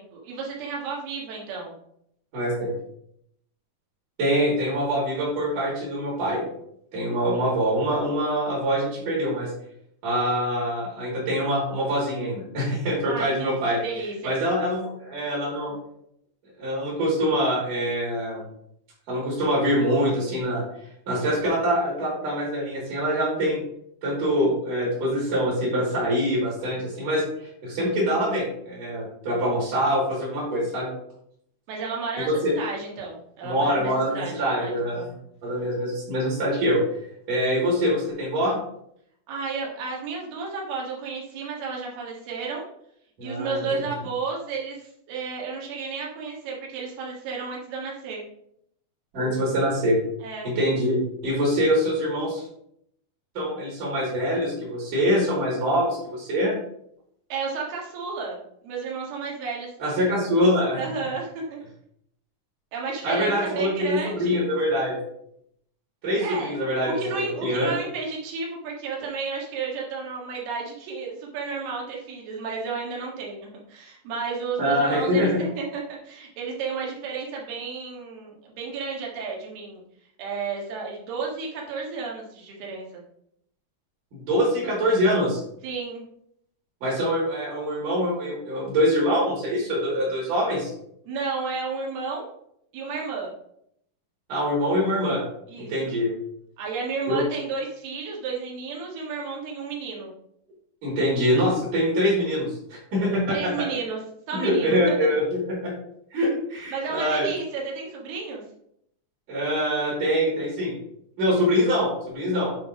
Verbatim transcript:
E você tem avó viva, então? É. Tem, tem uma avó viva por parte do meu pai. Tem uma, uma avó. Uma, uma avó a gente perdeu, mas ah, ainda tem uma, uma vozinha ainda, por Ai, parte do meu que, que pai. delícia. Mas ela, ela, não, ela não, ela não costuma, é, ela não costuma vir muito, assim, na, nas festas, porque ela tá, tá, tá mais velhinha, assim, ela já não tem tanto é, disposição, assim, para sair bastante, assim, mas eu sempre que dá, ela vem, é, pra, pra almoçar ou fazer alguma coisa, sabe? Mas ela mora E na sua você? cidade, então? Ela mora na Mora, mesma mora na minha cidade? cidade, Ah, então né? tá. Mora na mesma, mesma, mesma cidade que eu. É, e você, você tem vó? Ah, eu- as minhas duas avós eu conheci, mas elas já faleceram. E os Ah, meus dois entendi. avós, eles, é, eu não cheguei nem a conhecer, porque eles faleceram antes de eu nascer. Antes de você nascer. É. Entendi. E você e os seus irmãos são, eles são mais velhos que você? São mais novos que você? É, eu sou a caçula. Meus irmãos são mais velhos. Ah, você é caçula. Aham. É uma Ah, é verdade, diferença você falou bem que tem três grande. sobrinhos, é verdade. Três É, sobrinhos, na o verdade, que você não, falou im- que o tinha, que não né? é um impeditivo, porque eu também acho que eu já tô numa idade que é super normal ter filhos, mas eu ainda não tenho. Mas os meus Ah, irmãos, eles têm, eles têm uma diferença bem, bem grande até de mim. É, essa- de doze e quatorze anos de diferença. doze e quatorze anos. Sim. Mas são é, um irmão, dois irmãos, é isso? É dois homens? Não, é um irmão e uma irmã. Ah, um irmão e uma irmã. Isso. Entendi. Aí a minha irmã Eu tem dois filhos, dois meninos, e o meu irmão tem um menino. entendi. Nossa, tem três meninos. Três meninos, só menino. Mas é uma Ai, delícia. Você tem sobrinhos? ah, tem, tem sim. Não, sobrinhos não. Sobrinhos não.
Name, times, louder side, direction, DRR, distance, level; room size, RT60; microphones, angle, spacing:
voice 1, 0.0-1.8 13.0-14.3 31.7-35.1 39.3-42.7 43.2-48.2 50.2-50.5 57.3-59.7 60.7-61.6 62.7-64.5 66.2-66.6 66.9-79.8 80.2-83.0 85.6-86.1 91.1-92.3 92.7-93.3 95.5-95.9 96.6-100.1 103.3-104.0 104.3-105.1 106.7-108.4, right 4 dB, 85° right, -2 dB, 3.6 m, -32 dB
voice 2, 2.3-2.7 4.2-6.4 6.9-9.5 10.0-13.8 14.2-15.8 16.6-18.4 19.1-20.6 21.1-23.6 24.0-30.9 32.2-32.5 33.4-35.1 35.4-36.8 37.3-38.6 43.2-43.8 49.1-50.0 50.4-52.4 53.4-56.6 59.8-60.8 63.0-65.0 66.0-67.7 74.6-75.4 84.1-85.4 86.8-90.7 94.3-95.2 95.6-96.1 97.1-97.2 100.8-103.5 104.3-105.7 106.1-107.3 109.3-110.7 111.2-112.5, equal, 60° right, -6 dB, 4.2 m, -24 dB
8.5 x 4.1 x 4.9 m, 0.72 s
omnidirectional pair, 4.4 m